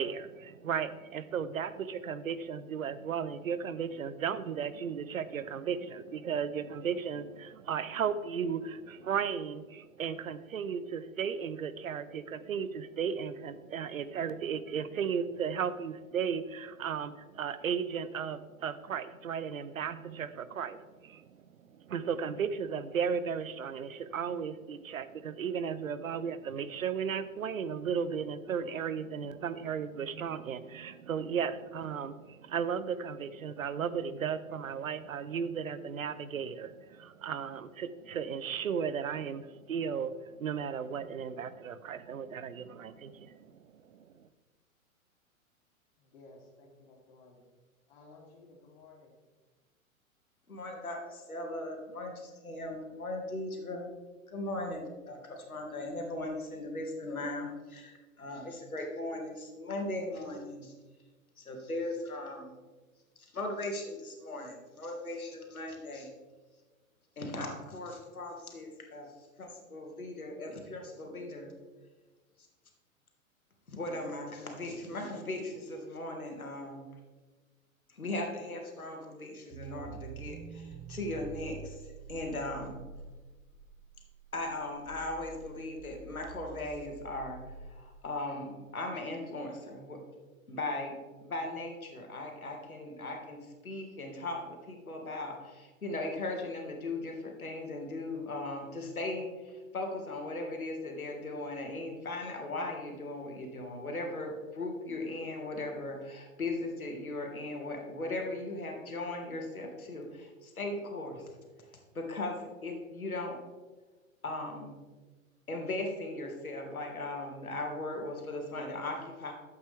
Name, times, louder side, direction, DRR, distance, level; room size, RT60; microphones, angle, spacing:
voice 1, 0.0-44.3, right 7 dB, 70° right, 14 dB, 0.7 m, -35 dB
voice 2, 46.0-47.4 47.9-49.1, left 3 dB, 45° left, -1 dB, 2.8 m, -56 dB
voice 3, 50.5-53.9 54.3-60.7 61.4-62.5 63.2-66.1 67.2-69.1 69.4-71.5 73.7-76.8 77.9-82.9 84.3-90.0 90.5-111.2 111.9-113.4 114.2-114.8 115.5-119.3, left 2 dB, 80° left, 2 dB, 2.1 m, -38 dB
sound 1, 79.5-87.9, right 5 dB, 35° right, 0.8 m, -48 dB
12.0 x 8.0 x 3.4 m, 1.3 s
figure-of-eight pair, 110°, 42 cm